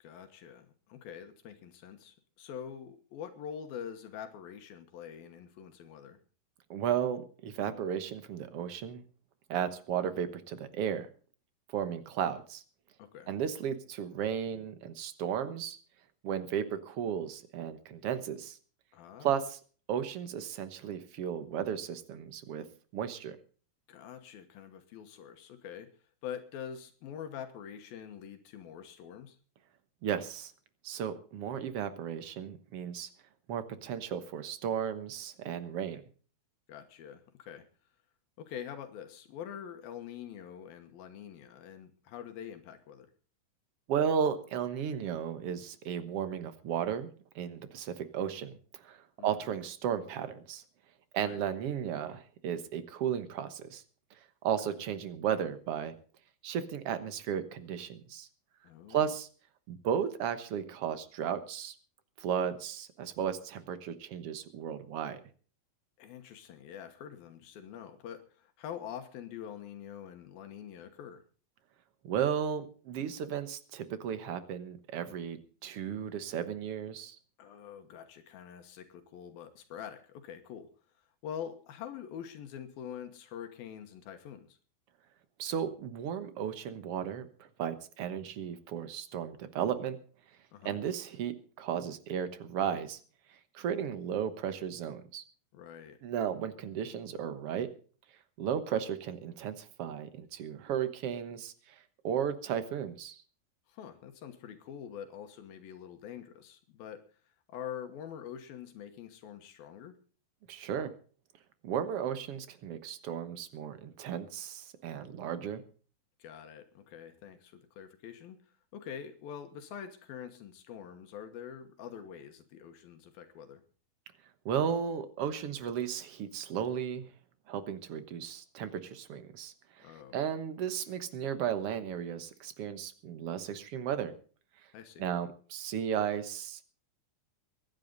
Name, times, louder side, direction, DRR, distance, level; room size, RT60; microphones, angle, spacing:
voice 1, 0.0-6.2 13.0-13.3 18.9-19.4 23.9-25.9 26.2-29.4 36.7-37.6 38.4-43.1 49.2-49.4 51.2-51.4 54.6-54.8 58.6-59.1 66.0-71.2 77.4-80.7 81.0-84.6 90.5-90.8 95.5-96.0 103.7-110.0 116.2-123.6 129.8-130.2 134.7-135.1, left 8 dB, 80° left, 7 dB, 3.0 m, -45 dB
voice 2, 6.7-9.0 9.5-11.1 11.7-12.6 13.3-15.8 16.2-18.6 19.2-19.6 19.9-22.6 22.9-23.4 30.0-30.5 30.8-33.1 33.5-36.0 43.9-50.6 51.1-53.8 54.4-55.9 56.4-58.3 58.9-59.3 59.7-61.7 62.2-65.2 72.0-77.2 85.4-90.0 90.6-93.0 93.5-95.2 96.0-97.7 98.4-101.8 102.0-103.2 110.5-110.9 111.6-115.6 124.4-127.0 127.5-129.9 130.1-134.1 135.0-136.6, right 8 dB, 65° right, 11 dB, 1.5 m, -34 dB
24.0 x 10.5 x 4.0 m, 0.41 s
omnidirectional pair, 4.2 m